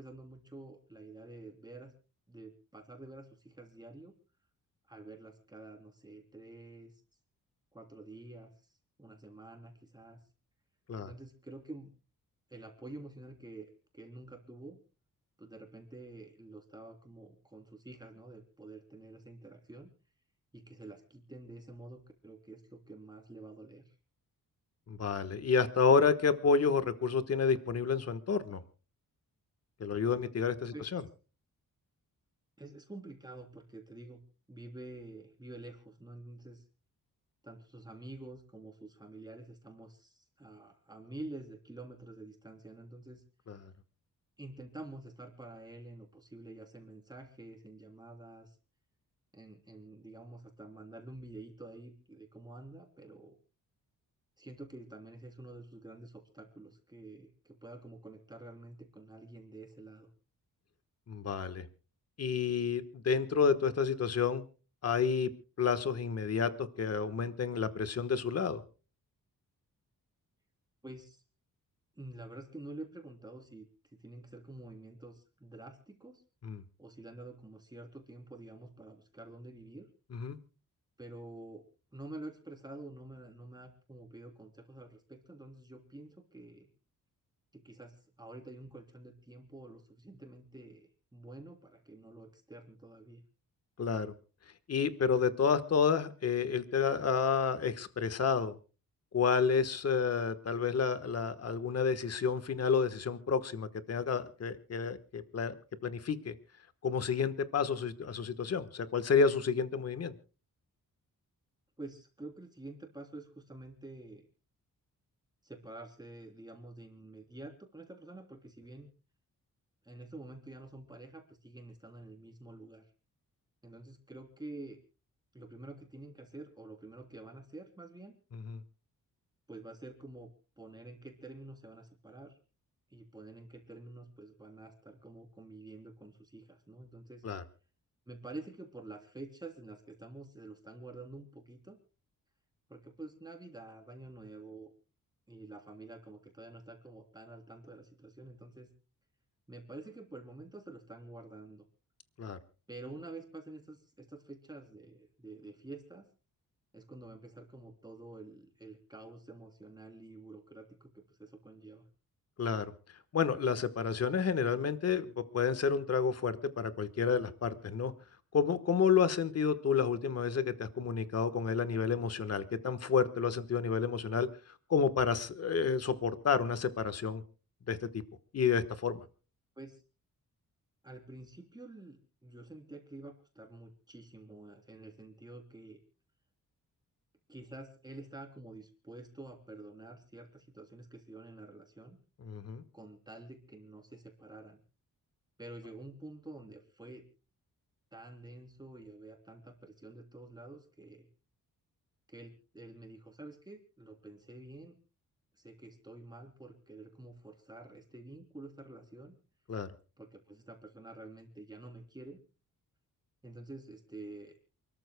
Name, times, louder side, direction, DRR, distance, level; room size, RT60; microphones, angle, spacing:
voice 1, 0.0-1.9 2.3-4.1 4.9-7.0 7.7-8.7 9.0-10.2 11.0-11.9 12.5-14.8 15.4-19.9 20.5-23.9 30.7-30.9 32.6-34.2 34.5-36.6 37.4-43.2 44.4-48.6 49.3-53.3 54.4-60.1 70.8-71.2 71.9-76.2 76.8-79.9 81.0-86.7 87.5-93.2 111.8-114.3 115.4-118.9 119.8-122.9 123.6-124.8 125.3-128.1 129.5-130.3 130.6-132.4 132.9-137.2 138.1-141.8 142.7-144.7 145.3-148.7 149.5-151.6 152.7-156.1 156.7-161.9 179.6-179.8 180.8-185.8 187.3-192.0 192.7-194.6 195.4-197.1 197.9-201.1 202.1-204.8 205.3-209.2 210.0-212.2 213.2-214.4, right 2 dB, 10° right, 2 dB, 3.2 m, -49 dB
voice 2, 24.9-28.6 29.8-31.0 43.5-43.6 61.1-61.7 62.2-64.4 64.8-65.3 65.6-68.6 76.4-76.6 80.1-80.4 93.8-94.1 94.7-98.5 99.1-105.5 105.8-106.3 106.8-110.1 128.5-128.6 137.2-137.4 152.2-152.4 162.4-162.7 163.1-167.9 168.3-174.3 174.7-177.2 177.7-177.8 178.3-179.0 192.2-192.6 209.5-209.7, left 6 dB, 45° left, 11 dB, 1.3 m, -30 dB
28.5 x 13.5 x 2.2 m, 0.35 s
wide cardioid pair, 145°, 35 cm